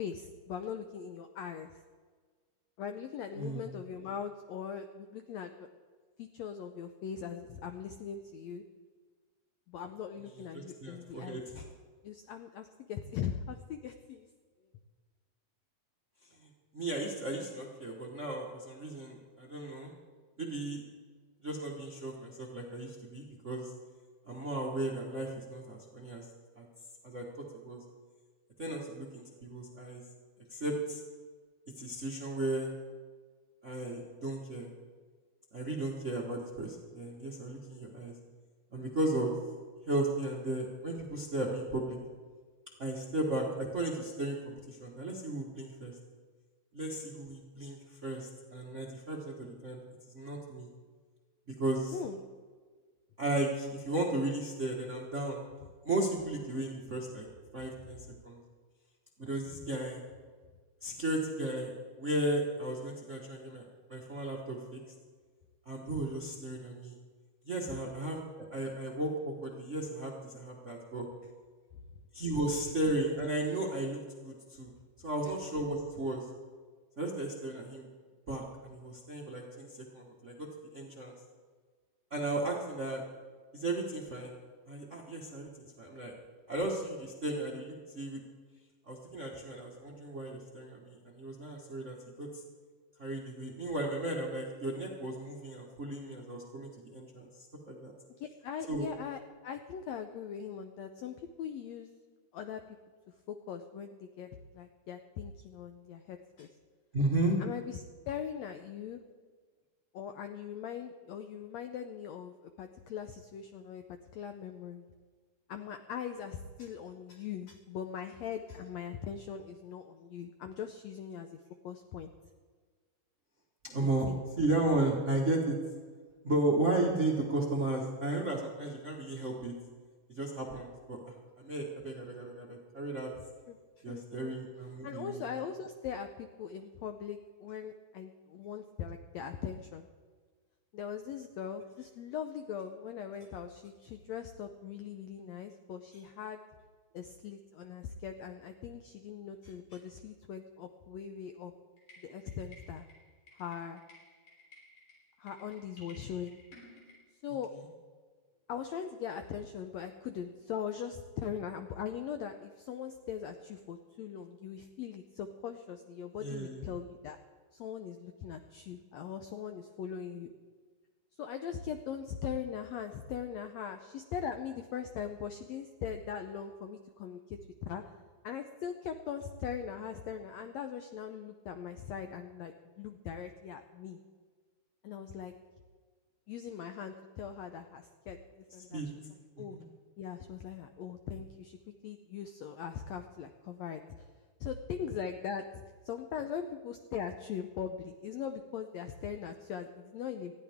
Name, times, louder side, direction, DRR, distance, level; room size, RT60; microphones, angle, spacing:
voice 1, 0.0-1.8 2.8-5.7 6.2-8.6 9.7-11.4 12.0-14.3 51.9-52.2 75.2-75.3 98.2-101.9 102.3-102.8 103.3-106.5 107.4-107.8 108.1-109.0 109.9-114.8 115.5-122.1 124.0-124.2 133.5-134.3 134.8-139.9 140.7-146.4 146.9-151.5 152.0-152.8 153.3-153.8 155.2-156.4 157.2-157.5 158.5-167.2 167.5-170.3 171.2-177.4 177.7-177.8 178.2-184.0 184.8-185.3 186.3-188.2 188.5-188.8 189.4-189.6 190.0-191.6 191.8-194.1 194.4-200.3, left 8 dB, 90° left, 7 dB, 1.5 m, -40 dB
voice 2, 3.3-3.7 10.5-11.6 16.4-16.5 16.7-19.9 20.4-20.8 21.4-23.7 24.3-26.3 26.6-26.7 27.0-27.8 28.6-30.0 30.5-31.0 31.7-32.7 33.6-34.7 35.5-38.1 38.7-39.4 39.9-42.0 42.8-46.0 46.7-49.8 50.1-50.7 51.6-52.0 53.2-55.4 55.8-57.3 57.5-58.4 59.2-60.0 60.8-63.6 63.9-64.8 65.6-67.0 67.4-71.1 72.1-74.7 75.0-76.3 77.0-77.9 78.3-81.1 82.1-83.0 83.5-84.4 84.7-86.1 86.5-88.2 88.9-92.4 93.0-97.9 98.7-98.9 106.9-107.4 123.6-124.1 124.4-125.6 126.2-129.5 130.1-133.1 133.8-135.2 166.2-166.6 188.7-188.9 189.4-189.6, right 2 dB, 55° right, -1 dB, 0.8 m, -35 dB
sound 1, 151.8-157.0, left 2 dB, 70° left, 5.3 m, -58 dB
20.0 x 14.5 x 3.6 m, 1.5 s
omnidirectional pair, 3.9 m